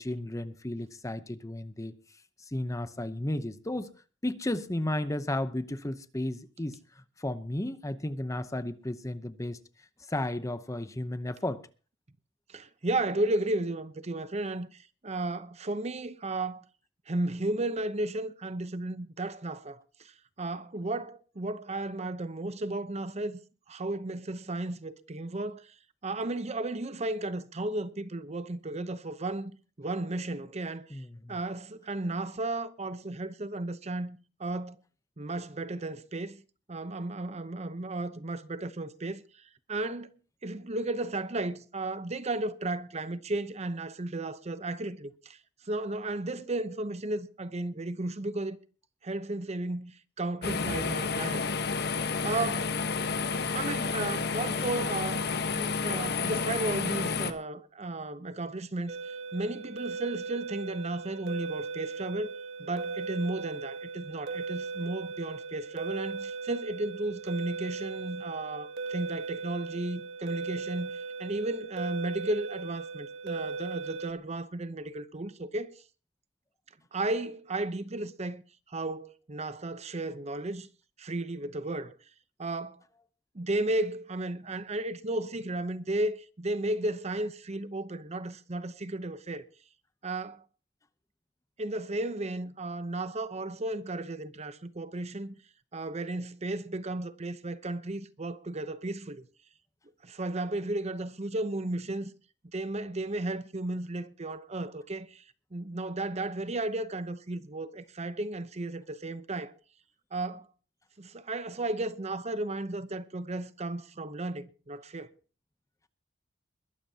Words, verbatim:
children feel excited when they see NASA images. Those pictures remind us how beautiful space is. For me, I think NASA represents the best side of a human effort. Yeah, I totally agree with you, with you, my friend. And uh, for me, uh, hum- human imagination and discipline, that's NASA. Uh, what what I admire the most about NASA is how it mixes science with teamwork. Uh, I mean, you, I mean, you'll find kind of thousands of people working together for one one mission, okay? And uh, Mhm. s- and NASA also helps us understand Earth much better than space. Um, um, um, um, um, Earth much better from space. And if you look at the satellites, uh, they kind of track climate change and natural disasters accurately. So, no, and this information is again very crucial because it helps in saving countless lives on the planet. Uh, I mean, uh, also, uh, uh, despite all these uh, um accomplishments, many people still still think that NASA is only about space travel, but it is more than that. It is not. It is more beyond space travel, and since it improves communication, uh, things like technology, communication, and even uh, medical advancements, uh, the, the the advancement in medical tools. Okay, I I deeply respect how NASA shares knowledge freely with the world. Uh, they make, I mean, and, and it's no secret. I mean, they they make their science feel open, not a not a secretive affair. Uh, in the same vein, uh, NASA also encourages international cooperation, uh, wherein space becomes a place where countries work together peacefully. For example, if you look at the future moon missions, they may they may help humans live beyond Earth. Okay, now that that very idea kind of feels both exciting and serious at the same time. Uh, so, I, so I guess NASA reminds us that progress comes from learning, not fear.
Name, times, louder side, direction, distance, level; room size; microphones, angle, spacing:
voice 1, 0.0-1.9 2.4-3.9 4.2-9.6 10.1-11.7 30.9-31.4, left 1 dB, 15° left, 0.8 m, -34 dB
voice 2, 12.5-16.6 17.1-23.4 23.7-25.7 26.0-31.0 31.3-34.8 35.2-36.4 36.7-39.2 39.7-40.1 40.4-45.4 45.6-48.6 49.0-51.4 52.2-52.7 53.5-55.2 55.5-59.0 59.3-62.3 62.6-75.7 76.9-78.4 78.7-80.7 81.0-81.9 82.4-82.8 83.3-89.4 90.0-90.4 91.6-95.3 95.7-99.2 100.0-102.1 102.5-105.2 105.5-109.5 110.1-110.5 111.0-115.1, right 2 dB, 35° right, 0.8 m, -34 dB
sound 1, 50.4-57.3, left 4 dB, 60° left, 1.3 m, -30 dB
sound 2, 58.9-74.1, right 4 dB, 80° right, 1.6 m, -38 dB
21.5 x 12.5 x 2.9 m
head